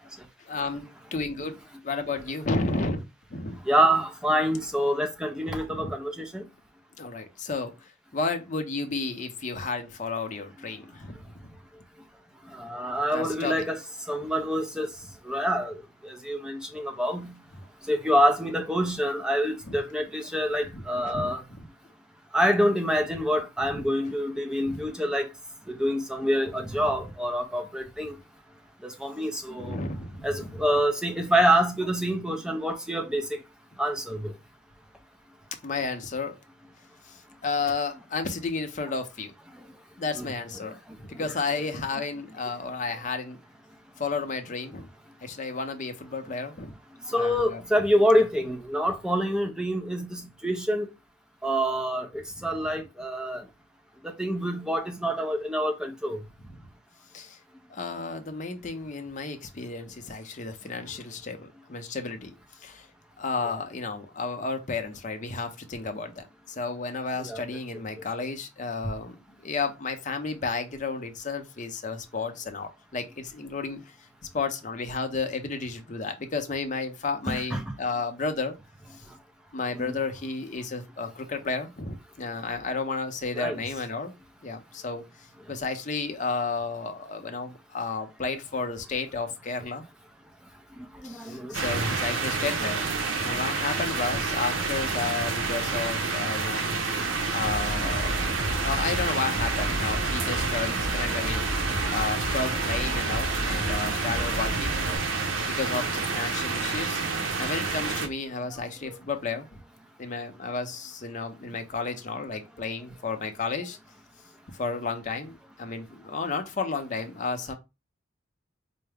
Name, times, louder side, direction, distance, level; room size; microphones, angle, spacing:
voice 1, 0.4-3.0 3.3-3.6 5.7-5.9 7.0-11.5 13.1-13.6 17.6-17.7 19.6-19.8 20.7-21.7 23.7-23.8 24.6-24.8 26.6-26.9 29.6-30.6 35.6-36.3 37.0-39.3 40.0-43.4 44.0-44.9 45.2-46.7 47.1-47.6 52.4-52.8 56.4-56.6 57.1-57.4 57.7-62.3 62.6-62.9 63.2-69.2 69.4-73.9 74.3-78.5 79.0-79.1 79.5-84.1 84.4-89.8 91.0-92.9 93.2-96.7 97.0-98.2 98.6-101.4 101.9-104.8 105.4-107.0 107.4-109.5 110.0-113.8 114.5-117.5, left 4 dB, 40° left, 0.6 m, -32 dB
voice 2, 3.7-6.4 12.5-13.8 14.1-14.9 15.3-17.3 17.9-21.4 22.3-25.3 25.7-28.1 28.8-29.8 30.2-33.4 33.8-34.3 40.2-40.3 47.1-50.9 51.4-53.4 54.0-56.2 67.2-67.4 77.3-77.6 79.7-79.9 83.4-83.6 90.8-91.6 108.9-109.0, equal, 5° right, 0.5 m, -26 dB
sound 1, 91.5-108.1, right 4 dB, 85° right, 0.7 m, -29 dB
sound 2, 97.4-105.0, equal, 25° right, 1.5 m, -33 dB
4.6 x 2.1 x 3.3 m
head